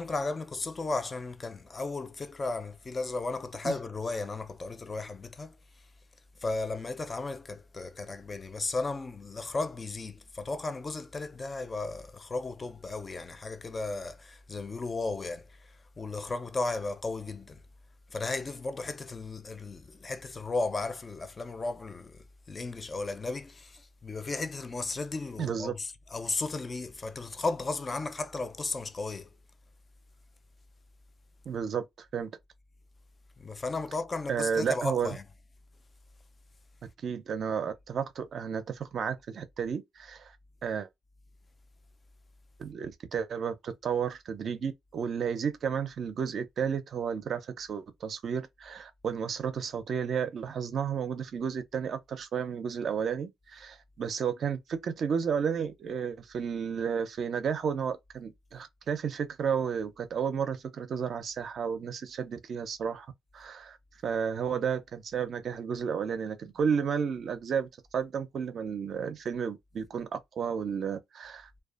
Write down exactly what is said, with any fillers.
ممكن عجبني قصته عشان كان اول فكره عن الفيل الازرق، وانا كنت حابب الروايه، يعني انا كنت قريت الروايه حبيتها، فلما لقيتها اتعملت كانت كانت عجباني. بس انا م- الاخراج بيزيد، فاتوقع ان الجزء التالت ده هيبقى اخراجه توب قوي، يعني حاجه كده زي ما بيقولوا واو يعني، والاخراج بتاعه هيبقى قوي جدا. فده هيضيف برضو حته ال... ال- حته الرعب. عارف الافلام الرعب ال- الانجليش او الاجنبي بيبقى فيها حته المؤثرات دي، بيبقى او بالظبط. أو الصوت اللي بي فانت بتتخض غصب عنك حتى لو القصه مش قويه. بالظبط فهمت. فانا متوقع ان الجزء آه التالت لا هيبقى اقوى هو يعني. اكيد انا اتفقت، انا اتفق معاك في الحته دي. آه الكتابه بتتطور تدريجي، واللي هيزيد كمان في الجزء الثالث هو الجرافيكس والتصوير والمؤثرات الصوتيه اللي هي لاحظناها موجوده في الجزء الثاني اكتر شويه من الجزء الاولاني. بس هو كان فكرة الجزء الأولاني آه، في ال- في نجاحه إن هو كان اختلاف الفكرة، و- وكانت أول مرة الفكرة تظهر على الساحة والناس اتشدت ليها الصراحة. فهو ده كان سبب نجاح الجزء الأولاني. لكن كل ما الأجزاء بتتقدم كل ما ال- الفيلم بيكون أقوى،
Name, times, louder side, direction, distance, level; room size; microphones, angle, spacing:
voice 1, 0.0-5.6 6.4-17.6 18.1-29.3 33.4-35.3, left 3 dB, 30° left, 0.4 m, -35 dB
voice 2, 25.4-25.7 31.5-32.3 34.3-35.1 37.0-40.3 40.6-40.9 42.6-63.1 63.3-63.8 64.0-71.6, right 7 dB, 60° right, 0.4 m, -32 dB
2.4 x 2.2 x 2.4 m
cardioid pair, 90°, 0 cm